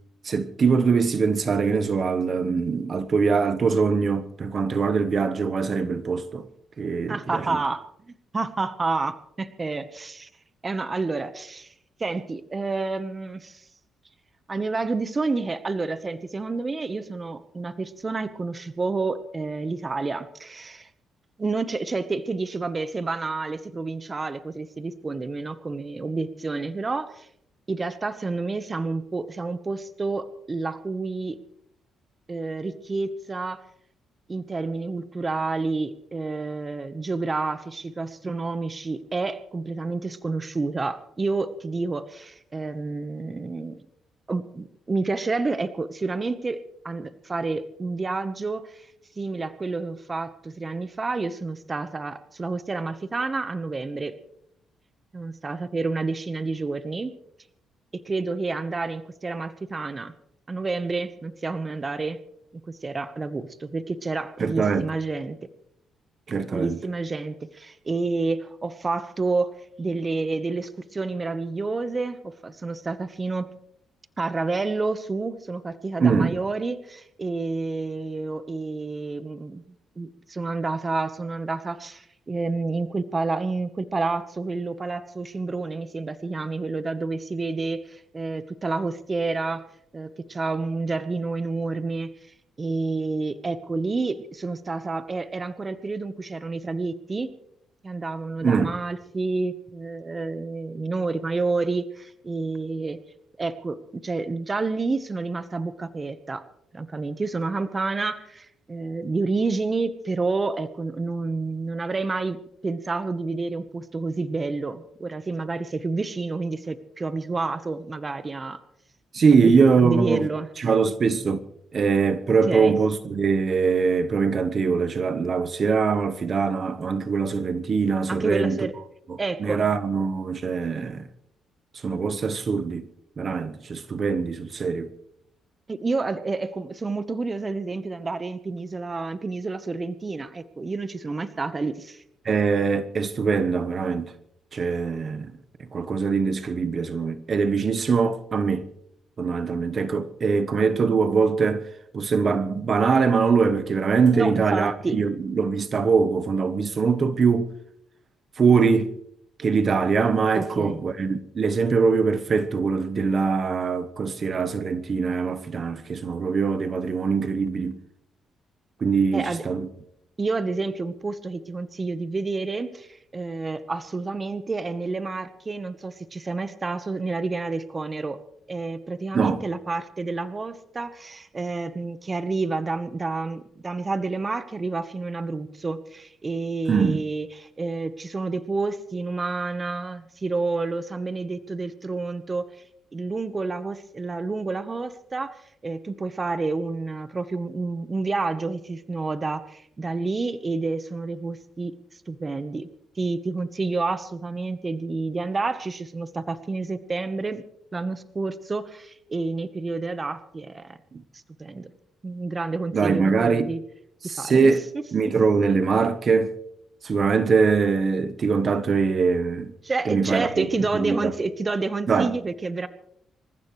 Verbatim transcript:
Se tipo tu dovessi pensare, che ne so, al, mm, al tuo, via- al tuo sogno per quanto riguarda il viaggio, quale sarebbe il posto che ti piace di più? È una- allora, senti, ehm, al mio viaggio di sogni, che, allora, senti, secondo me io sono una persona che conosce poco eh, l'Italia. Non c'è- cioè, te, te dici, vabbè, sei banale, sei provinciale, potresti rispondermi, no, come obiezione, però in realtà secondo me siamo un po', siamo un posto la cui eh, ricchezza in termini culturali, eh, geografici, gastronomici è completamente sconosciuta. Io ti dico, ehm, mi piacerebbe, ecco, sicuramente and- fare un viaggio simile a quello che ho fatto tre anni fa. Io sono stata sulla costiera amalfitana a novembre, sono stata per una decina di giorni e credo che andare in costiera amalfitana a novembre non sia come andare in costiera ad agosto, perché c'era Certamente, pochissima gente, certamente. pochissima gente. E ho fatto delle, delle escursioni meravigliose, ho fa- sono stata fino a Ravello su, sono partita da Mm. Maiori e, e, mm, sono andata, sono andata ehm, in quel, pala- in quel palazzo, quello Palazzo Cimbrone mi sembra si chiami, quello da dove si vede eh, tutta la costiera, eh, che ha un giardino enorme. E ecco, lì sono stata, e- era ancora il periodo in cui c'erano i traghetti che andavano da Mm. Amalfi, eh, minori, maiori, e ecco, cioè, già lì sono rimasta a bocca aperta, francamente. Io sono campana, eh, di origini, però ecco, non, non avrei mai pensato di vedere un posto così bello. Ora sì, magari sei più vicino, quindi sei più abituato magari a, a Sì, ved- a io vederlo. ci vado spesso, eh, però è Ok. proprio un posto che è proprio incantevole, c'è la, la costiera amalfitana, ma anche quella sorrentina, Anche quella ser- Sorrento, Ecco, Merano, cioè, sono posti assurdi, veramente, cioè, stupendi sul serio. io eh, ecco, sono molto curiosa ad esempio di andare in penisola, in penisola sorrentina. Ecco, io non ci sono mai stata lì. È, è stupenda, veramente, cioè, è qualcosa di indescrivibile secondo me, ed è vicinissimo a me, fondamentalmente. Ecco, e come hai detto tu, a volte può sembrare banale, ma non lo è, perché veramente in No, Italia io infatti. l'ho vista poco, fonda- ho visto molto più fuori che l'Italia, ma Ok. ecco, eh, l'esempio proprio perfetto, quello della costiera sorrentina e amalfitana, perché sono proprio dei patrimoni incredibili, Eh, quindi ci sta ad- tutto. io, ad esempio, un posto che ti consiglio di vedere eh, assolutamente è nelle Marche, non so se ci sei mai stato, nella Riviera del Conero. È praticamente la No, parte della costa ehm, che arriva da, da- da metà delle Marche, arriva fino in Abruzzo. Mm. E eh, ci sono dei posti in Umana, Sirolo, San Benedetto del Tronto. Lungo la, cos- la- lungo la costa eh, tu puoi fare un, proprio un, un- un viaggio che si snoda da lì ed è- sono dei posti stupendi. Ti, ti consiglio assolutamente di, di andarci. Ci sono stata a fine settembre l'anno scorso e nei periodi adatti è stupendo. Un grande Dai, consiglio proprio magari di, di fare. se mi trovo nelle Marche, sicuramente ti contatto e, e Cioè, mi fai la certo, e ti do dei, consigli, visita. ti do dei consigli Dai, perché è veramente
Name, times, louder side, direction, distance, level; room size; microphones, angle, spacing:
voice 1, 0.2-6.5 6.8-7.6 64.4-64.9 66.3-66.8 76.0-76.3 98.4-98.7 119.1-120.3 120.6-121.4 121.7-128.6 129.1-131.1 131.8-132.9 133.2-134.9 142.2-144.1 144.5-145.3 145.7-148.7 149.2-151.7 151.9-157.5 158.4-158.9 159.4-167.8 168.8-169.7 179.1-179.4 186.7-187.0 212.7-213.5 214.0-214.7 214.9-216.3 216.8-219.5 219.9-220.5 220.7-221.1 221.9-222.1, right 5 dB, 45° right, 1.1 m, -22 dB
voice 2, 7.1-7.8 8.3-10.3 10.6-11.7 12.0-13.6 14.5-20.9 21.4-27.3 27.7-31.4 32.3-33.6 34.3-43.8 44.3-46.6 46.8-48.9 49.2-54.2 55.1-57.1 58.0-60.1 60.5-62.2 62.7-65.5 66.5-73.5 74.2-89.7 89.9-92.1 92.6-97.3 97.8-103.0 103.4-103.8 104.0-106.4 106.7-112.4 112.6-118.6 119.3-120.5 122.5-122.7 128.1-128.8 129.2-129.7 135.7-142.0 154.1-155.0 160.3-160.8 169.1-169.4 170.2-178.2 178.5-192.5 192.9-201.7 202.1-202.7 203.0-207.4 207.7-210.8 211.4-211.7 212.0-213.6 214.0-214.8 219.6-222.7, right 3 dB, 30° right, 1.1 m, -29 dB
27.0 x 14.5 x 3.2 m
cardioid pair, 90°, 0 cm